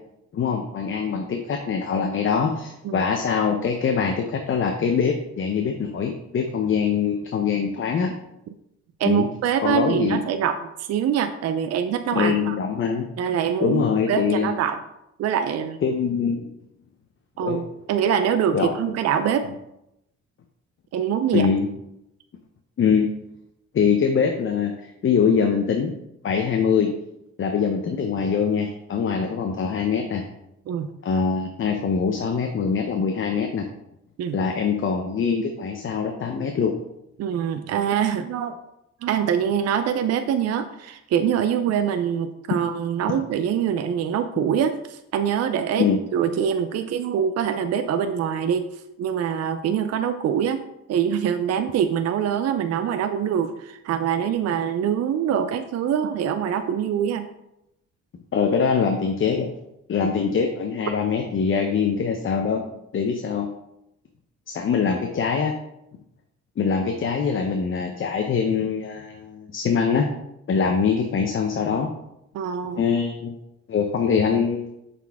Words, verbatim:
đúng hông? Bạn ăn, bạn tiếp khách này nọ là ngay đó, và á sau cái cái bàn tiếp khách đó là cái bếp dạng như bếp nổi, bếp không gian không gian thoáng á. Em Ừm, muốn bếp còn á món thì nó gì? sẽ rộng xíu nha, tại vì em thích nấu ăn mà, Ừm, rộng ha. nên là em Đúng muốn rồi, bếp cho nó thì rộng. Với lại cái ừ, bếp em nghĩ là nếu được thì có một rộng. cái đảo bếp. Em muốn như vậy. Ừm. Ừm, thì cái bếp là ví dụ bây giờ mình tính bảy hai mươi là bây giờ mình tính từ ngoài vô nha, ở ngoài là có phòng thờ hai mét nè, Ừm. ờ, hai phòng ngủ sáu mét, mười mét là mười hai mét nè, Ừm. là em còn nguyên cái khoảng sau đó tám mét luôn. Ừm, à, a, tự nhiên An nói tới cái bếp cái nhớ, kiểu như, ở dưới quê mình còn nấu, kiểu, giống như nạn nghiền nấu củi á, anh nhớ để Ừm. chừa cho em một cái cái khu có thể là bếp ở bên ngoài đi, nhưng mà, kiểu như, có nấu củi á, thì ví dụ như đám tiệc mình nấu lớn á, mình nấu ngoài đó cũng được, hoặc là nếu như mà nướng đồ các thứ á, thì ở ngoài đó cũng vui á anh. Ờ, cái đó anh làm tiền chế, làm tiền chế khoảng hai ba mét gì ra riêng cái sau đó để biết sao hông? Sẵn mình làm cái trái á, mình làm cái trái với lại mình, à, trải thêm, a, xi măng á, mình làm nguyên cái khoảng sân sau đó. Ờ. Ừm, được không thì anh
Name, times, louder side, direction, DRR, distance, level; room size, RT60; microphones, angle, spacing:
voice 1, 0.3-8.1 9.0-9.3 9.6-10.2 12.1-13.1 13.6-14.5 15.8-16.5 17.4-17.6 18.5-18.7 21.3-21.7 22.8-23.1 23.7-25.9 26.2-26.9 27.4-30.2 31.0-33.6 34.3-36.7 45.8-46.0 58.3-59.5 59.9-62.6 62.9-63.5 64.5-65.5 66.6-70.1 70.5-71.9 72.8-73.4 73.7-74.7, left 6 dB, 40° left, 4 dB, 0.7 m, -23 dB
voice 2, 9.0-12.6 13.2-14.8 15.2-15.8 17.4-19.5 20.9-21.5 30.7-30.9 34.2-34.4 37.2-38.6 39.0-57.3 60.0-60.1 72.3-72.8, right 8 dB, 55° right, 8 dB, 0.5 m, -24 dB
7.2 x 4.3 x 3.5 m, 0.85 s
cardioid pair, 90°, 30 cm